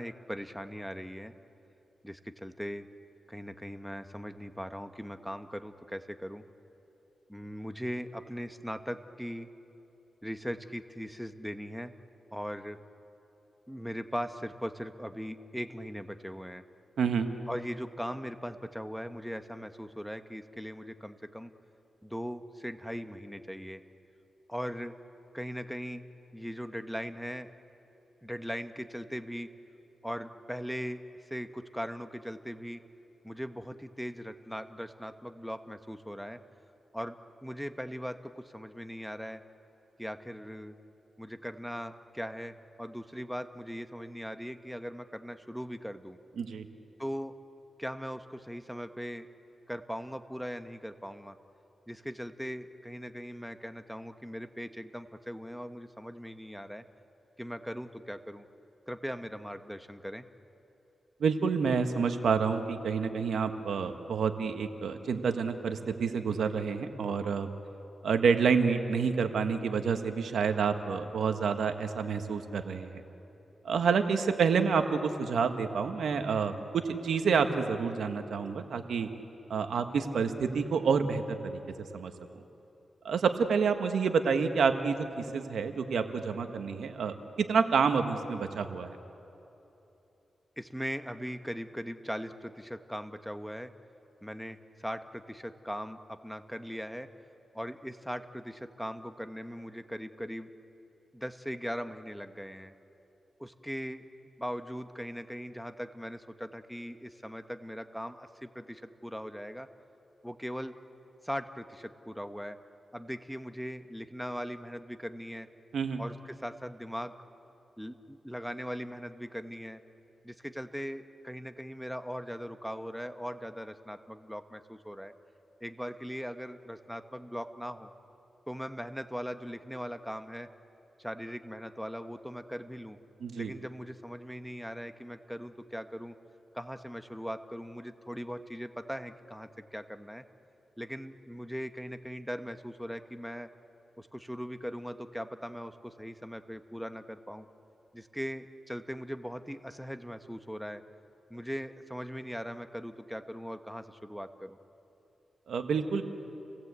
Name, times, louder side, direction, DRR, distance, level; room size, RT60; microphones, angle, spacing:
voice 1, 0.0-1.3 2.0-2.9 3.3-6.4 7.3-9.5 10.2-11.9 12.3-12.8 13.7-16.6 17.5-21.5 22.0-23.8 24.5-24.9 25.3-26.0 26.3-27.5 28.2-29.5 30.0-32.8 33.2-36.4 36.9-37.2 37.4-39.4 40.0-40.7 41.2-46.2 47.0-47.3 47.8-49.3 49.7-51.4 51.9-56.8 57.4-58.4 58.9-60.2 90.6-93.7 94.2-97.1 97.5-100.5 101.1-102.7 103.4-104.1 104.4-109.7 110.2-110.7 111.2-112.6 112.9-115.5 116.0-117.1 117.8-119.8 120.2-125.1 125.6-127.9 128.5-130.5 131.0-133.0 133.3-136.1 136.5-140.2 140.8-143.5 144.0-147.5 147.9-150.8 151.3-154.6, equal, ahead, 8 dB, 1.2 m, -39 dB
voice 2, 17.0-17.3 46.4-46.7 61.2-67.5 68.0-73.0 73.6-79.1 79.5-81.6 81.9-82.1 83.0-89.0 115.7-116.0 133.2-133.5 155.5-156.0, right 5 dB, 85° right, 7 dB, 1.5 m, -28 dB
29.5 x 18.0 x 8.2 m, 3.0 s
cardioid pair, 60°, 0 cm